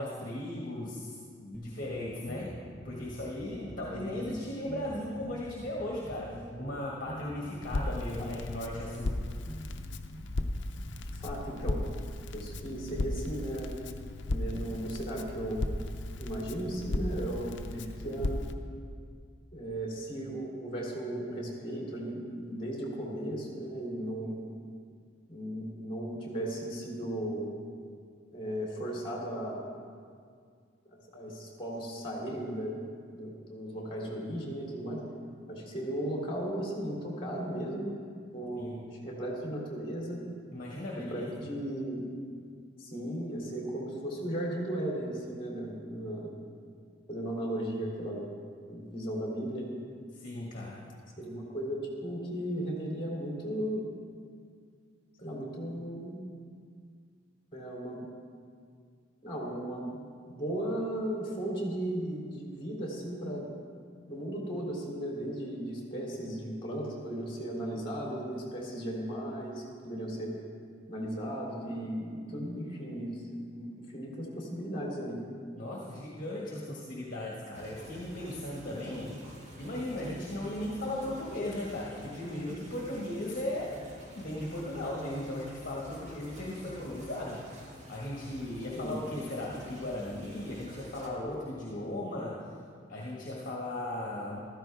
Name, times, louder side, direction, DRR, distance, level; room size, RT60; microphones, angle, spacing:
voice 1, 0.0-2.5 2.8-9.2 38.6-38.8 40.5-41.4 50.1-50.8 75.6-79.1 79.6-83.8 84.1-92.4 92.9-94.4, left 1 dB, 45° left, -5 dB, 1.7 m, -37 dB
sound 1, 1.5-11.1, equal, 5° left, 1.1 m, -46 dB
Crackle, 7.6-18.5, left 2 dB, 70° left, 0.7 m, -36 dB
voice 2, 11.1-11.8 12.3-13.7 14.3-15.7 16.2-18.4 19.5-24.4 25.3-27.5 28.3-29.7 30.9-32.7 33.1-35.0 35.5-37.9 38.3-38.7 39.0-40.2 41.0-42.0 42.8-46.3 47.1-48.3 48.7-49.7 51.2-53.8 55.2-56.2 57.5-58.0 59.2-63.4 64.1-70.3 70.9-73.2 73.5-75.2 88.8-89.0, right 1 dB, 30° left, -3 dB, 3.1 m, -36 dB
sound 2, 77.5-91.1, equal, 40° right, 2.0 m, -49 dB
15.0 x 13.0 x 3.5 m, 2.1 s
head